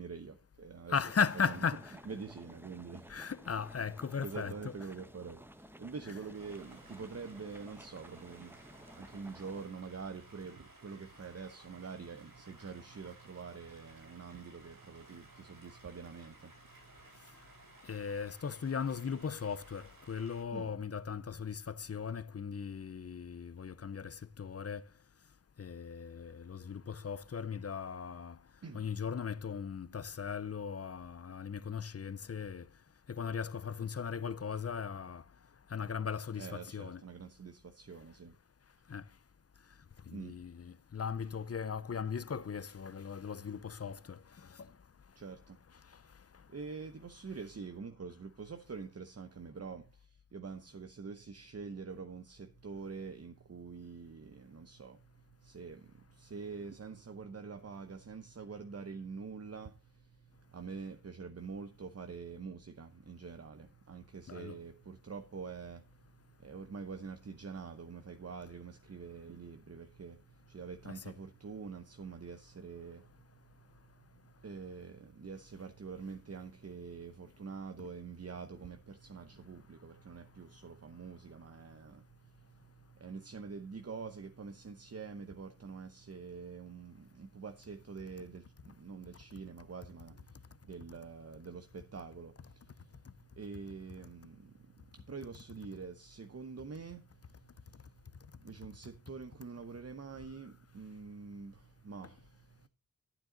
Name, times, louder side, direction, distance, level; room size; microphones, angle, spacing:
voice 1, 0.0-1.0 1.5-1.6 2.1-3.1 4.2-17.6 20.5-20.7 28.6-28.8 36.4-38.4 40.1-40.5 45.1-46.0 46.5-102.7, right 5 dB, 45° right, 0.8 m, -46 dB
voice 2, 0.9-2.0 3.1-4.7 17.8-24.8 25.6-28.4 28.7-32.7 33.1-35.2 35.7-37.0 38.9-39.0 40.1-44.7 64.3-64.6 70.8-71.0, left 6 dB, 45° left, 0.6 m, -38 dB
sound 1, 0.9-9.7, right 1 dB, 5° right, 0.9 m, -55 dB
sound 2, 6.3-20.4, right 2 dB, 80° right, 7.2 m, -59 dB
12.0 x 7.7 x 3.9 m
wide cardioid pair, 80°, 34 cm